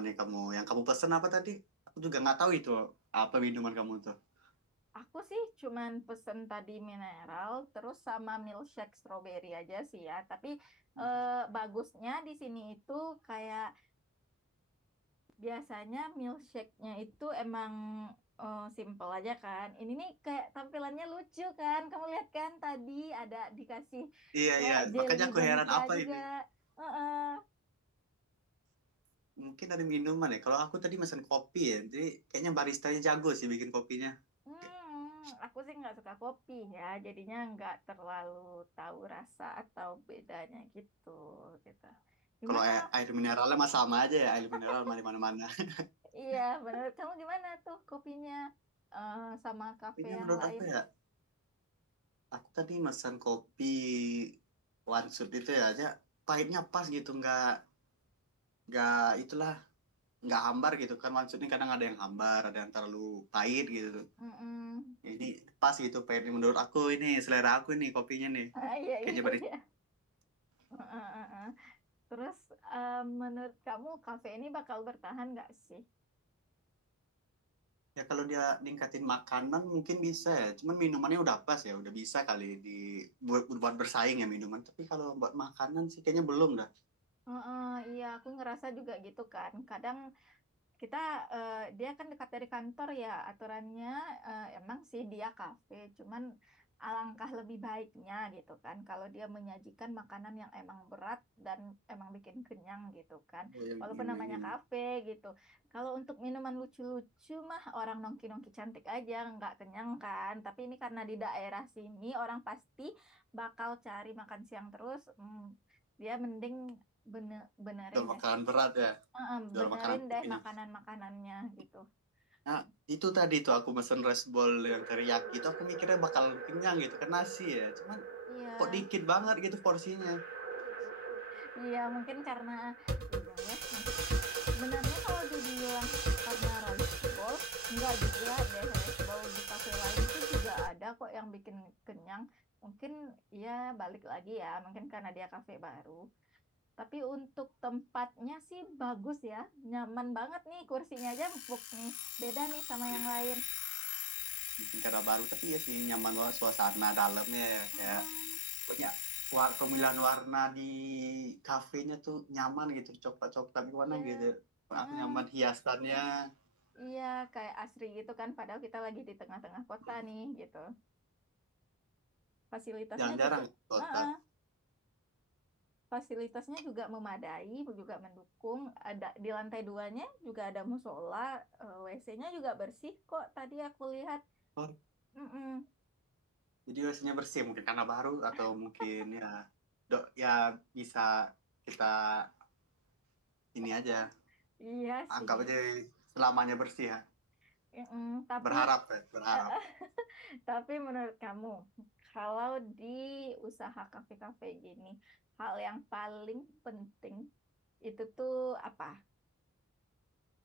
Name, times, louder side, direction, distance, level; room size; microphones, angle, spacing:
voice 1, 0.0-1.6 2.0-4.1 11.0-11.1 24.3-26.2 29.4-34.2 42.5-45.8 50.1-50.9 52.3-54.3 54.9-56.0 56.3-57.6 58.7-59.6 60.2-64.0 65.0-68.5 69.1-69.4 78.0-86.7 103.5-104.5 117.9-119.0 119.5-120.0 120.2-120.4 122.5-122.6 122.9-128.0 128.6-130.2 152.9-153.0 154.6-158.1 158.7-159.0 159.3-164.4 164.7-166.3 173.0-174.0 184.6-184.7 186.7-189.4 189.9-191.3 191.7-192.3 193.5-194.1 195.1-195.8 196.2-197.0 198.4-199.5, right 4 dB, 85° right, 0.7 m, -33 dB
voice 2, 4.9-13.7 15.4-26.5 26.8-27.4 34.5-42.0 42.4-42.9 44.5-44.6 46.1-48.5 48.9-50.7 64.2-65.0 68.5-69.6 70.8-71.8 72.1-72.4 72.6-75.8 87.3-90.4 90.8-115.5 116.0-116.8 117.1-118.2 119.1-121.9 128.3-128.9 131.3-134.2 134.5-142.3 142.6-146.1 146.8-153.4 157.7-158.4 163.8-164.3 164.7-165.3 166.7-170.8 172.5-173.5 173.8-174.2 175.9-184.2 185.1-185.6 188.3-188.5 188.8-188.9 193.9-194.1 194.6-195.5 197.7-198.7 199.3-201.6 202.0-207.3 207.8-209.0, right 1 dB, 5° right, 0.4 m, -43 dB
sound 1, 124.6-140.7, right 3 dB, 45° right, 0.7 m, -38 dB
Alarm, 151.0-160.2, left 13 dB, 70° left, 0.4 m, -40 dB
3.4 x 2.1 x 4.2 m
head